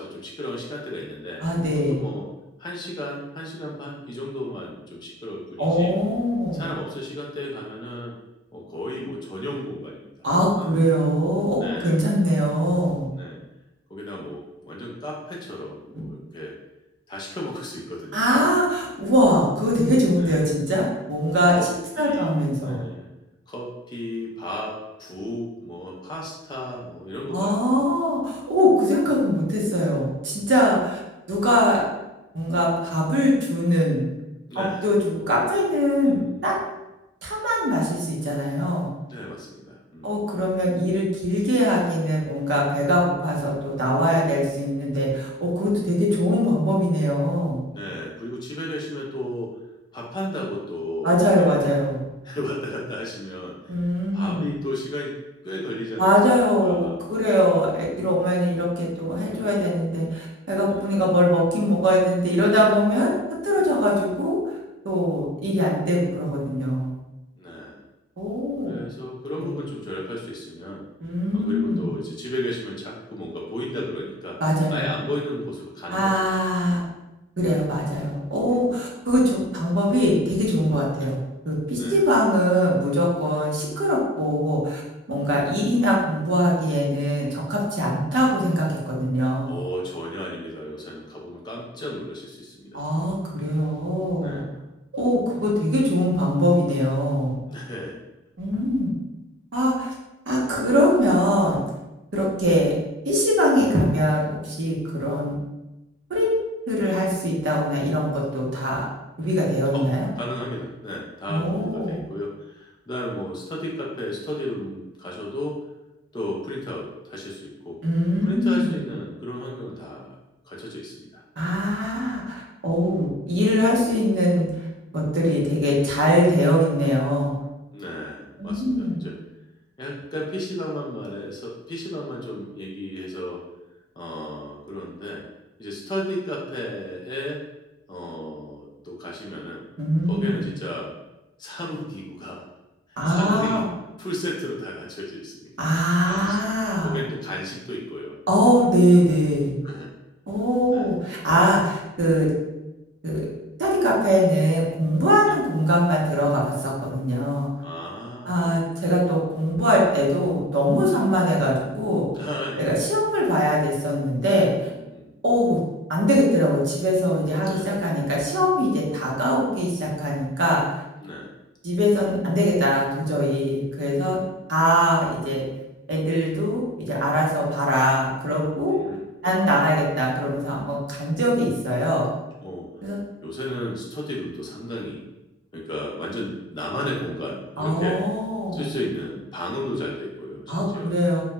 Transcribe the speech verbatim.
좀 시끄러운 시간대가 있는데 아 보통 네. 뭐 한 시간, 한 시간 반 이 정도만 좀 시끄러울 뿐이지 어. 사람 없을 시간대에 가면은 어 거의 뭐 전염 공간입니다. 아 네. 그래요? 어 네. 괜찮네요. 네. 거기다가 뭐 완전 카페처럼 뭐 이렇게 다 시켜 먹을 수 있거든요. 아 우와 그거 되게 좋은데요 네. 진짜? 뭔가 식사도 커피 하면서. 네네. 커피, 밥, 국, 뭐 파스타 뭐 이런 것까지 아. 어 그 생각은 못 했어요. 진짜 누가 뭔가 밥을 주는 네. 밥도 주고 카페는 딱 차만 마실 수 있잖아요. 네 맞습니다. 음. 어 그러면 일을 길게 하기는 뭔가 배가 고파서 또 나와야 될 수 있는데 어 그것도 되게 좋은 방법이네요. 네. 그리고 집에 계시면 또 밥한다고 또 맞아요, 이렇게 맞아요. 왔다 갔다 하시면 밥이 음. 또 시간이 꽤 걸리잖아요 맞아요. 생각보다. 그래요. 애들 오면은 이렇게 또 해 줘야 되는데 배가 네. 고프니까 뭘 먹긴 먹어야 되는데 이러다 보면 흐트러져 가지고 또 일이 안 되고 그러거든요. 네. 오. 그래서 그런 네. 부분 좀 절약할 수 있으면 어 그리고 또 음. 이제 집에 계시면 자꾸 뭔가 보인다 그러니까 아예 맞아요. 안 보이는 곳으로 가는 거죠. 아 그래요. 맞아요. 어 그거 좀 방법이 되게 좋은 것 같아요. 그 네. 피시방은 무조건 시끄럽고 뭔가 일이나 공부하기에는 적합지 않다고 생각했거든요. 어 전혀 아닙니다. 요새는 가 보면 깜짝 놀라실 수 있습니다. 아 그래요? 네. 어 그거 되게 좋은 방법이네요. 네. 음. 아 아 그러면 그렇게 피시방에 가면 혹시 그런 프린트를 할 수 있다거나 이런 것도 다 구비가 되어 어 있나요? 가능합니다. 네. 다 구비가 돼 오. 있고요. 그다음에 뭐 스터디 카페, 스터디룸 가셔도 또 프린트아웃 하실 수 있고 프린트할 수 음. 있는 그런 환경은 다 갖춰져 있습니다. 아. 어우 일을 할 수 있는 것들이 되게 잘 되어 있네요. 네. 맞습니다. 음. 이제 약간 피시방만 말해서 피시방만 좀 얘기해서 어 그러는데 이제 스터디 카페에 어 또 가시면은 거기에는 음. 진짜 사무기구가 상당히 아. 풀세트로 다 갖춰져 있습니다. 간식 아. 거기엔 또 간식도 있고요. 어 네네. 네. 어. 아 그 그 스터디 카페는 공부하는 공간만 들어가 봤었거든요. 아. 아 제가 또 공부할 때도 너무 산만해 가지고 아 제가 네. 시험을 봐야 됐었는데 음. 어 안 되겠더라고요. 집에서 이제 하기 시작하니까 시험이 이제 다가오기 시작하니까 네. '집에서는 안 되겠다 도저히.' 그래서 다 이제 "애들도 이제 알아서 봐라." 그러고 음. "난 나가야겠다." 그러면서 한 번 간 적이 있어요. 어 그래서 요새는 스터디룸도 상당히 그러니까 완전 나만의 공간 이렇게 쓸 어. 수 있는 방음도 잘 돼 있고요 아 심지어. 그래요?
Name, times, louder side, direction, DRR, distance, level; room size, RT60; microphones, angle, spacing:
voice 1, 0.0-1.4 1.7-2.3 2.6-6.0 6.5-8.2 8.5-10.3 10.5-10.7 11.5-12.1 13.1-13.4 13.9-16.6 17.1-18.3 20.2-20.4 21.5-21.7 22.0-23.1 23.5-27.8 34.5-34.8 36.0-36.6 39.1-40.2 47.7-49.6 49.9-51.8 52.2-53.9 54.1-55.2 55.4-57.5 59.0-59.3 60.7-60.9 63.4-63.8 67.4-67.8 68.6-70.9 71.3-74.4 74.7-76.3 76.6-76.9 78.5-78.9 80.9-81.1 81.7-82.0 89.5-93.0 94.1-94.6 95.3-95.4 97.5-98.0 109.7-109.9 110.2-115.6 116.1-117.8 118.2-120.2 120.4-121.6 127.7-129.2 129.8-133.4 134.0-135.2 135.6-137.4 137.9-139.6 140.0-140.9 141.4-142.5 142.9-143.6 144.0-145.5 146.0-146.4 146.8-148.5 149.6-149.9 150.7-151.0 155.2-155.3 157.6-158.6 160.9-161.1 162.1-162.7 164.5-165.1 167.4-167.7 168.9-169.4 171.0-171.3 173.9-174.4 178.7-179.4 182.4-182.7 183.2-185.0 185.5-188.0 188.5-191.0, left 1 dB, 20° left, -1 dB, 0.4 m, -34 dB
voice 2, 1.4-2.0 5.6-6.6 10.2-13.1 15.9-16.0 18.1-21.6 22.0-22.8 27.3-31.0 31.3-31.8 32.3-34.1 34.5-36.6 37.2-38.9 40.0-47.7 51.0-52.0 53.7-54.6 56.0-64.6 64.8-67.0 68.2-68.8 69.4-69.5 71.0-71.9 74.4-74.8 75.9-76.8 77.4-81.2 81.4-84.8 85.1-89.5 92.7-94.4 94.9-97.4 98.4-98.9 99.5-99.9 100.3-101.6 102.1-102.7 103.0-105.4 106.1-106.4 106.7-108.9 109.2-110.1 111.3-112.0 117.8-118.7 121.4-124.7 124.9-127.3 128.4-129.0 139.8-140.5 143.0-143.6 145.6-147.0 148.3-149.5 150.3-152.3 153.0-153.2 153.6-157.5 158.2-162.1 162.6-164.7 165.2-165.6 165.9-170.8 171.6-174.2 174.5-175.4 175.9-178.8 179.2-182.1 182.8-183.0 187.6-188.7 190.5-191.2, equal, 65° right, -3 dB, 0.7 m, -22 dB
2.2 x 2.1 x 2.9 m, 0.97 s
head